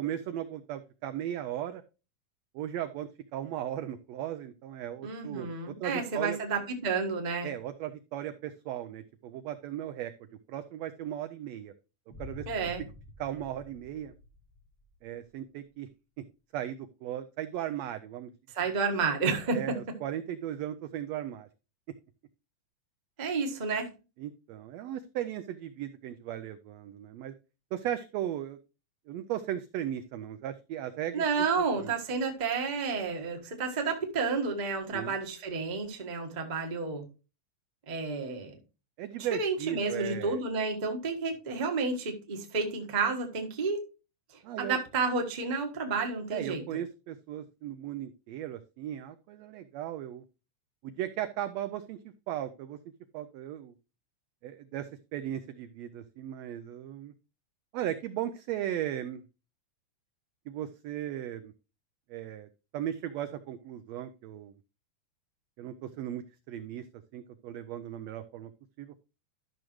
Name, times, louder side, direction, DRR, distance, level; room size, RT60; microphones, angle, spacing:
voice 1, 0.0-1.8 2.5-6.4 7.4-10.1 10.5-11.7 12.2-12.5 13.2-14.1 15.0-15.9 16.5-18.3 19.5-21.5 24.2-27.3 27.7-28.6 29.1-31.9 34.9-35.1 39.0-40.4 44.4-44.8 46.3-50.2 50.8-52.0 52.3-52.8 53.1-53.7 54.4-57.1 57.7-59.2 60.5-61.5 62.1-64.5 65.6-66.9 67.1-68.5 68.8-68.9, right 11 dB, 85° right, 10 dB, 1.5 m, -37 dB
voice 2, 5.0-7.5 12.5-12.8 18.5-19.8 23.2-23.9 31.1-37.0 37.9-38.5 39.3-43.9 44.6-46.6, right 4 dB, 35° right, 2 dB, 0.6 m, -31 dB
sound 1, 12.1-15.1, left 2 dB, 35° left, 0.5 m, -48 dB
12.0 x 6.2 x 3.1 m, 0.31 s
omnidirectional pair, 3.6 m